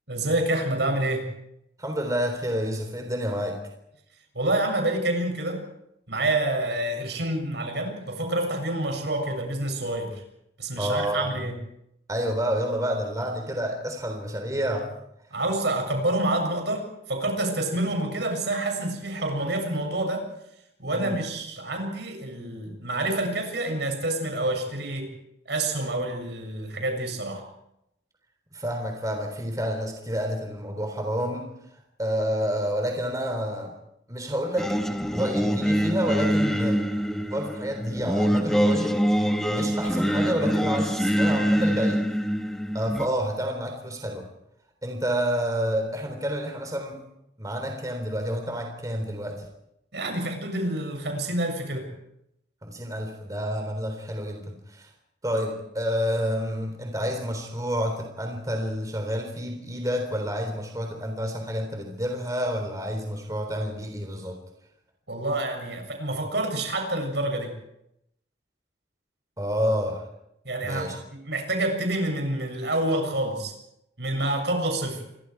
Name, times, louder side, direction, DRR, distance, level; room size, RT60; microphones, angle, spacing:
voice 1, 0.1-1.3 4.3-5.6 6.1-10.2 10.6-11.5 15.3-20.3 20.8-25.1 25.5-27.4 49.9-51.9 65.1-67.5 70.4-73.5 74.0-75.0, right 1 dB, 70° right, 4 dB, 7.4 m, -28 dB
voice 2, 1.8-3.6 10.8-11.4 12.1-14.9 20.9-21.2 28.5-31.5 32.0-33.7 34.1-36.8 37.3-39.0 39.5-42.0 42.7-44.3 44.8-47.0 47.4-49.5 52.6-54.9 55.2-64.4 69.4-70.0 70.6-71.0, equal, 20° right, 3 dB, 3.7 m, -29 dB
Singing, 34.6-43.1, equal, 5° left, 1.8 m, -24 dB
28.5 x 24.5 x 4.8 m, 0.80 s
head